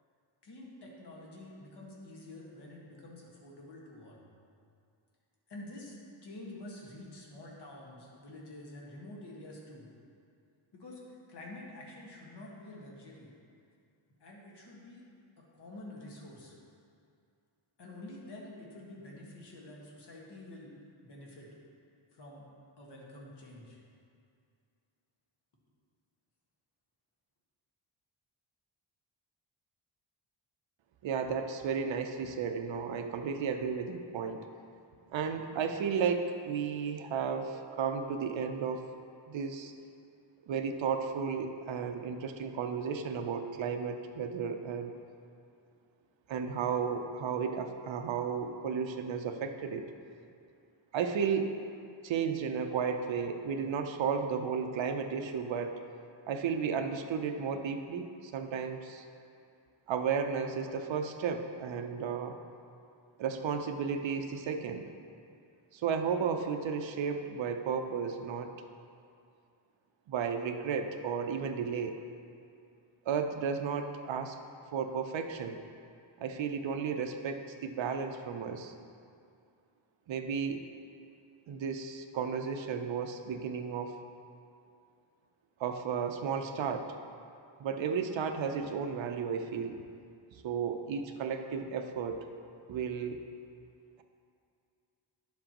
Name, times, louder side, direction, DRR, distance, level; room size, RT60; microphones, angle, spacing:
voice 1, 0.4-4.2 5.5-9.9 10.7-13.3 14.2-15.0 15.4-16.6 17.8-20.7 21.0-21.5 22.1-22.5 22.8-23.8, left 1 dB, 55° left, -3 dB, 1.6 m, -48 dB
voice 2, 31.0-34.4 35.1-38.9 39.3-39.7 40.5-44.9 46.3-49.9 50.9-51.6 52.0-55.7 56.3-59.1 59.9-62.4 63.2-64.9 65.7-68.5 70.1-72.0 73.1-74.4 74.7-75.6 76.2-78.7 80.1-80.7 81.5-84.0 85.6-86.9 87.6-89.8 90.4-92.3 92.7-93.2, right 6 dB, 65° right, 6 dB, 0.7 m, -33 dB
10.5 x 7.5 x 2.9 m, 2.4 s
wide cardioid pair, 145°, 49 cm